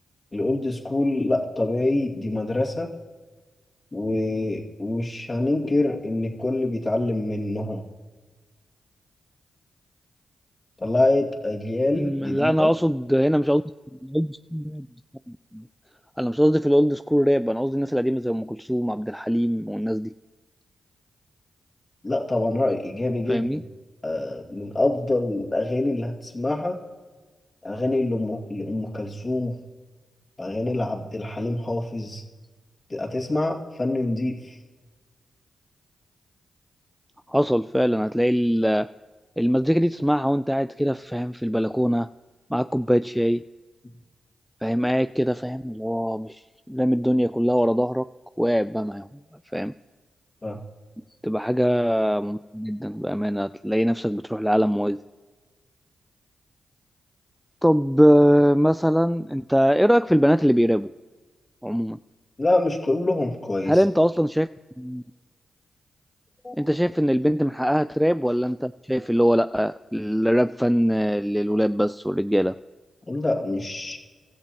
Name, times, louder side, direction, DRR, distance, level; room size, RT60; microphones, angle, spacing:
voice 1, 0.3-2.9 3.9-7.8 10.8-12.7 22.0-23.7 24.0-26.8 27.6-29.6 30.4-32.2 32.9-34.6 50.4-50.6 62.4-63.8 66.4-66.5 73.1-74.0, left 2 dB, 30° left, 1 dB, 2.3 m, -25 dB
voice 2, 12.0-13.6 14.0-14.9 15.3-15.6 16.2-20.1 23.3-23.6 37.3-38.9 39.4-42.1 42.5-43.4 44.6-46.4 46.7-48.1 48.4-49.1 49.5-49.7 51.2-55.0 57.6-60.9 61.6-62.0 63.7-64.5 64.8-65.0 66.5-72.6, equal, ahead, 12 dB, 0.3 m, -22 dB
24.5 x 13.5 x 3.0 m, 1.3 s
supercardioid pair, 50°, 0 cm